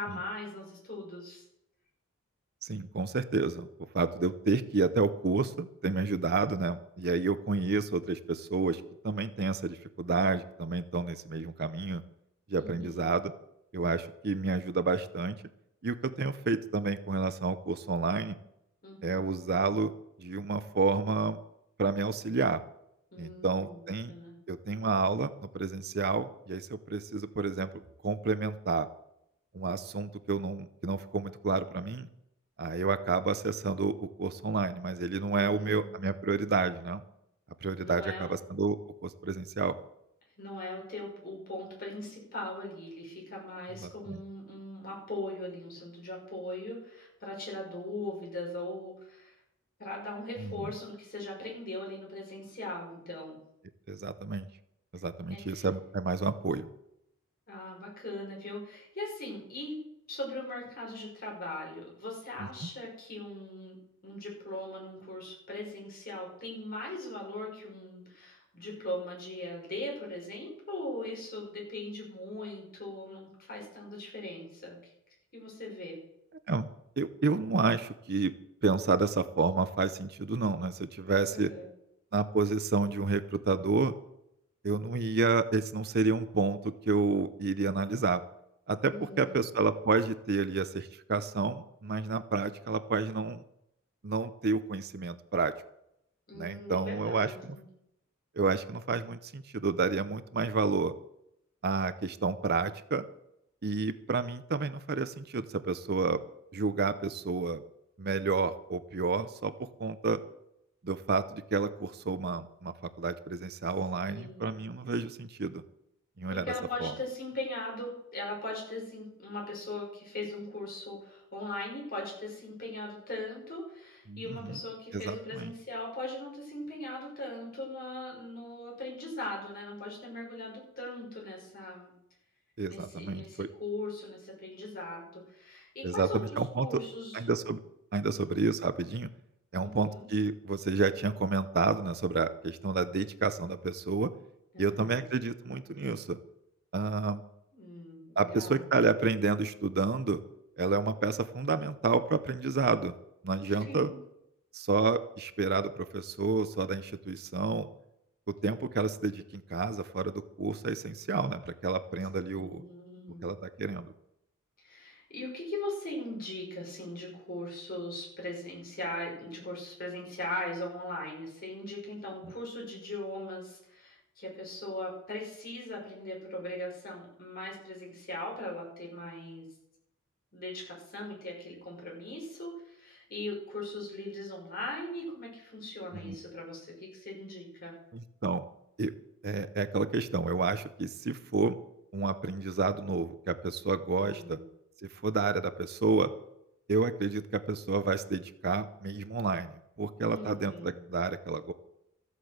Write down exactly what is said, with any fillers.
mais nos estudos? Sim, com certeza. O fato de eu ter que ir até o curso tem me ajudado, né, e aí eu conheço outras pessoas que também têm essa dificuldade, que também estão nesse mesmo caminho de Uhum. aprendizado. Eu acho que me ajuda bastante. E o que eu tenho feito também com relação ao curso online é Uhum. usá-lo de uma forma para me auxiliar. Então Hum, tem bacana. eu tenho uma aula no presencial, e aí se eu preciso, por exemplo, complementar um assunto que eu não que não ficou muito claro para mim, aí eu acabo acessando o curso online, mas ele não é o meu a minha prioridade, né. A Não prioridade acaba é sendo o curso presencial. não é o teu o ponto principal ali, ele fica mais como Exatamente. um um apoio ali, um centro de apoio para tirar dúvidas ou para dar um Uhum. reforço no que você já aprendeu ali no presencial, então. E exatamente, É. exatamente isso, é é mais um apoio. Ah, bacana, viu. E assim, e sobre o mercado de trabalho, você Uhum. acha que um um diploma num curso presencial tem mais valor que um diploma de E A D, por exemplo, ou isso depende muito, não faz tanta diferença? O que que você vê? É, eu eu não acho que pensar dessa forma faz sentido não, né, se eu tivesse Aham. na posição de um recrutador, eu não ia esse não seria um ponto que eu iria analisar. Até porque a Uhum. pessoa ela pode ter ali a certificação, mas na prática ela pode não não ter o conhecimento prático, né, Hum, é então eu acho que não verdade. eu acho que não faz muito sentido, eu daria muito mais valor à questão prática, e para mim também não faria sentido se a pessoa julgar a pessoa melhor ou pior só por conta do fato de que ela cursou uma uma faculdade presencial online, Sim. para mim eu não vejo sentido em olhar Porque ela dessa pode forma. ter se empenhado ela pode ter se em uma pessoa que fez um curso online pode ter se empenhado tanto, e uma Uhum, pessoa que fez o exatamente. presencial pode não ter se empenhado tanto na no aprendizado, né, não pode ter mergulhado tanto nessa nesse Exatamente, nesse foi curso, nesse aprendizado. E quais exatamente, é outros um ponto cursos ainda sobre ainda sobre isso, rapidinho, é um ponto Uhum. que você já tinha comentado, né, sobre a questão da dedicação da pessoa, e eu também Aham. acredito muito nisso. Hã, Hum, a pessoa que legal. está ali aprendendo, estudando, ela é uma peça fundamental para o aprendizado. Não adianta Sim. só esperar do professor, só da instituição. O tempo que ela se dedica em casa, fora do curso, é essencial, né, para que ela aprenda ali o o que Sim. ela está querendo. E o que que você indica, assim, de cursos presenciais de cursos presenciais ou online? Você indica, então, um curso de idiomas que a pessoa precisa aprender por obrigação, mais presencial, para ela ter mais dedicação e ter aquele compromisso, e cursos livres online, como é que funciona Uhum. isso para você? O que que você indica? Então, e é é aquela questão, eu acho que se for um aprendizado novo, que a pessoa gosta, Uhum. se for da área da pessoa, eu acredito que a pessoa vai se dedicar mesmo online, porque ela está dentro da Uhum. da área que ela gosta.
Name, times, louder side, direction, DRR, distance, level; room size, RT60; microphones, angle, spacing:
voice 1, 0.0-1.4 12.5-13.1 18.8-19.3 23.1-24.3 35.3-36.1 37.8-38.3 40.4-49.3 49.8-53.4 55.3-55.7 57.5-59.8 60.1-63.8 64.0-74.8 75.3-76.0 81.3-81.7 88.8-89.3 96.3-97.6 114.0-114.6 116.3-131.9 132.7-137.2 138.1-138.3 139.6-140.1 144.5-145.1 147.5-148.6 153.5-154.0 162.3-163.3 164.6-179.5 180.3-187.8 193.9-194.4 200.1-200.8, left 1 dB, 45° left, -1 dB, 6.0 m, -40 dB
voice 2, 2.6-3.7 3.9-12.0 12.5-13.3 13.7-15.4 15.8-18.4 19.0-19.9 20.2-21.4 21.8-22.6 23.2-24.1 24.5-27.7 28.0-28.9 29.5-32.1 32.6-37.0 37.6-38.8 39.0-39.7 43.8-44.2 50.4-50.7 53.9-54.5 54.9-56.7 62.6-62.7 76.5-76.7 77.0-78.3 78.6-81.5 82.1-83.9 84.6-88.2 88.7-93.4 94.0-95.5 96.3-97.6 98.4-100.9 101.6-103.1 103.6-106.2 106.5-107.6 108.0-109.5 109.8-110.2 110.8-115.6 116.2-116.5 116.8-116.9 124.1-124.6 124.9-125.5 132.6-133.5 135.8-136.7 137.1-137.6 137.9-139.1 139.5-144.1 144.6-146.2 146.7-147.2 148.2-150.2 150.6-152.9 153.2-153.9 154.5-157.7 158.3-162.6 163.2-163.9 186.0-186.1 187.9-188.4 188.8-188.9 189.2-191.6 191.9-194.4 195.0-196.1 196.7-201.5, right 4 dB, 50° right, 14 dB, 0.7 m, -30 dB
14.0 x 8.4 x 7.9 m, 0.79 s
head